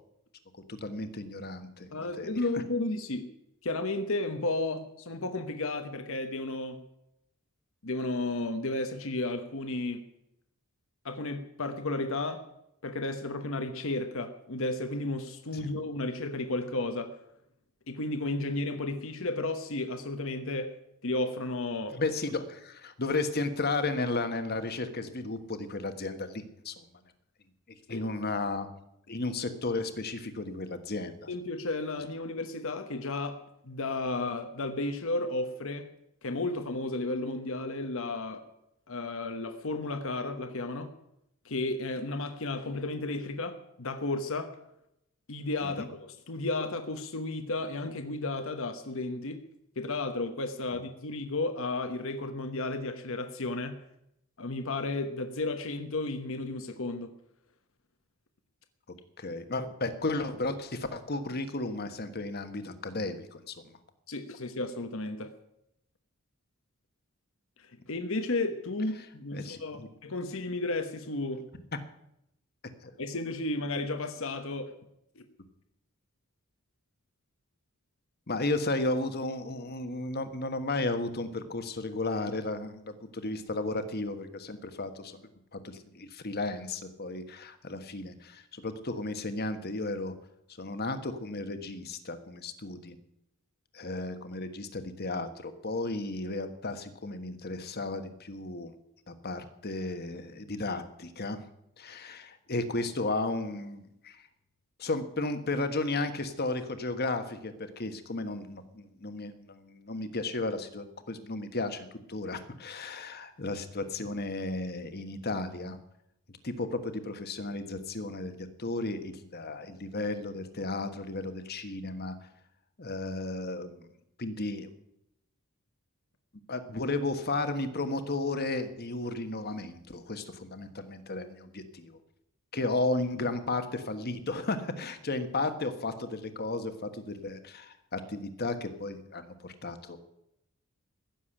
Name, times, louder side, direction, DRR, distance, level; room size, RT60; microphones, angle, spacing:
voice 1, 0.8-2.3 15.6-15.7 21.9-26.8 27.9-28.7 29.1-31.3 45.6-45.9 59.2-63.5 69.3-69.9 72.6-72.9 78.3-85.2 85.5-90.1 90.6-92.9 93.7-98.7 99.1-101.4 101.8-104.2 104.8-115.8 116.4-122.1 122.8-123.8 124.2-124.7 126.5-132.0 132.5-140.0, left 2 dB, 45° left, 9 dB, 1.4 m, -34 dB
voice 2, 1.9-3.3 3.6-6.8 7.8-10.0 11.0-12.4 12.8-17.2 17.9-20.8 21.0-22.0 27.9-28.0 31.3-35.9 36.2-38.4 38.9-40.9 41.4-44.5 45.3-49.4 49.8-53.8 54.4-57.1 64.1-65.3 67.9-71.4 73.0-74.7 75.2-75.3, left 2 dB, 65° left, 8 dB, 1.2 m, -33 dB
16.0 x 7.2 x 9.9 m, 0.80 s
head